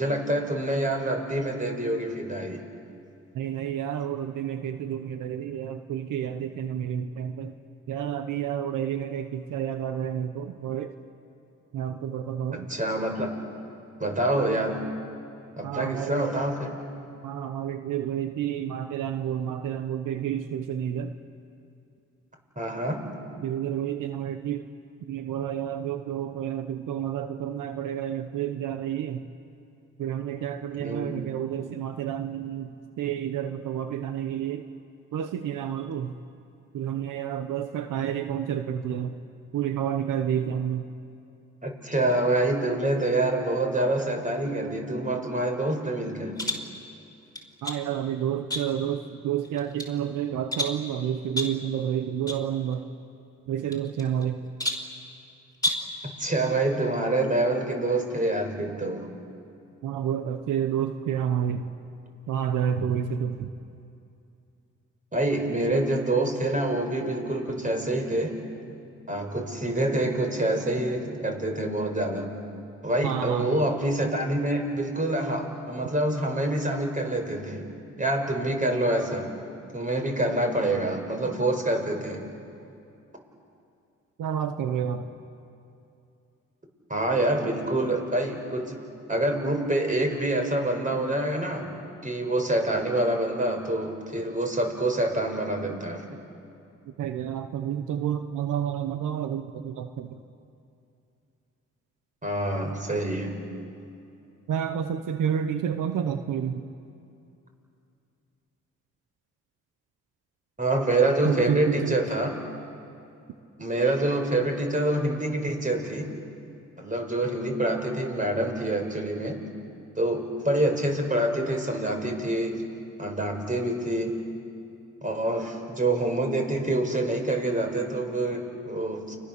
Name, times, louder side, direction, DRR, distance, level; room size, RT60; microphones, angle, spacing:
voice 1, 0.0-2.6 12.5-13.3 14.0-14.8 15.6-16.7 22.6-23.1 30.7-31.2 41.6-46.3 56.2-59.1 65.1-68.4 69.1-72.3 72.8-77.6 78.0-79.3 79.7-82.2 86.9-88.8 89.1-91.7 92.0-96.1 102.2-103.3 110.6-112.3 113.6-116.1 116.8-119.4 120.0-122.6 123.0-124.1 125.0-129.2, right 1 dB, 25° right, 3 dB, 5.5 m, -26 dB
voice 2, 3.3-7.5 7.9-10.9 11.7-12.7 15.6-16.3 17.2-21.2 23.4-24.7 25.0-29.2 30.0-34.7 35.1-36.2 36.7-39.2 39.5-40.9 47.6-52.8 53.5-54.4 59.8-61.7 62.3-63.5 73.0-73.6 84.2-85.1 96.9-100.2 104.5-106.6 111.2-112.0, right 9 dB, 85° right, 8 dB, 1.1 m, -30 dB
sound 1, 46.4-46.7 47.4-47.9 48.5-48.9 49.4-49.9 50.5-50.9 51.4-51.6 52.3-52.4 52.7-52.8 53.7-54.2 54.6-54.9 55.5-56.0, left 1 dB, 10° left, 4.1 m, -31 dB
29.5 x 23.5 x 6.9 m, 2.6 s
supercardioid pair, 60°, 31 cm